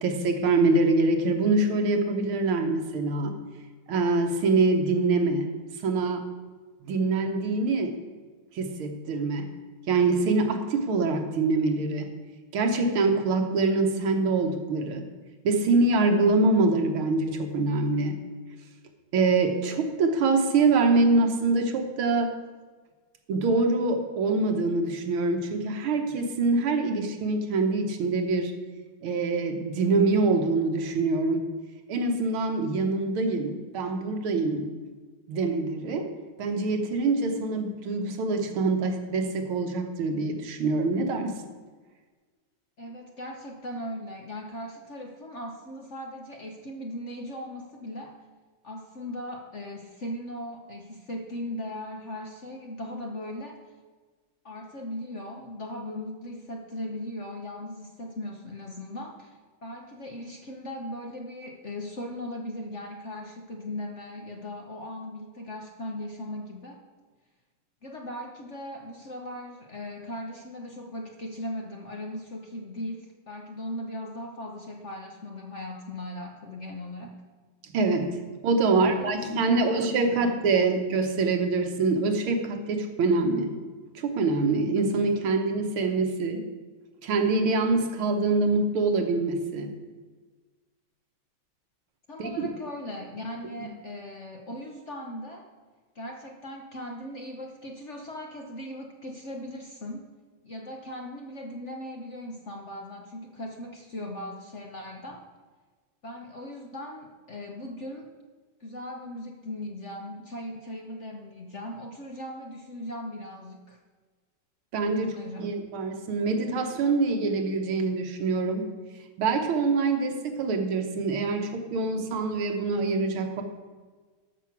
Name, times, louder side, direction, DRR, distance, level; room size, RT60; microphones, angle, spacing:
voice 1, 0.0-3.4 3.9-5.5 5.8-6.3 6.8-8.0 8.5-9.5 9.9-12.1 12.5-15.0 15.4-18.2 19.1-22.4 23.3-28.5 29.0-31.5 31.9-34.7 35.3-36.1 36.4-41.4 77.7-78.2 78.4-83.5 84.0-86.4 87.0-89.7 92.2-92.5 114.7-115.1 115.4-118.7 119.2-123.4, right 3 dB, 80° right, 5 dB, 2.0 m, -25 dB
voice 2, 42.8-48.2 48.6-53.6 54.4-66.8 67.8-77.2 78.6-80.6 92.1-95.5 95.9-100.1 100.4-105.3 106.0-108.1 108.6-113.8 114.8-115.5, left 1 dB, 50° left, 2 dB, 0.9 m, -38 dB
13.0 x 6.2 x 6.0 m, 1.4 s
omnidirectional pair, 2.3 m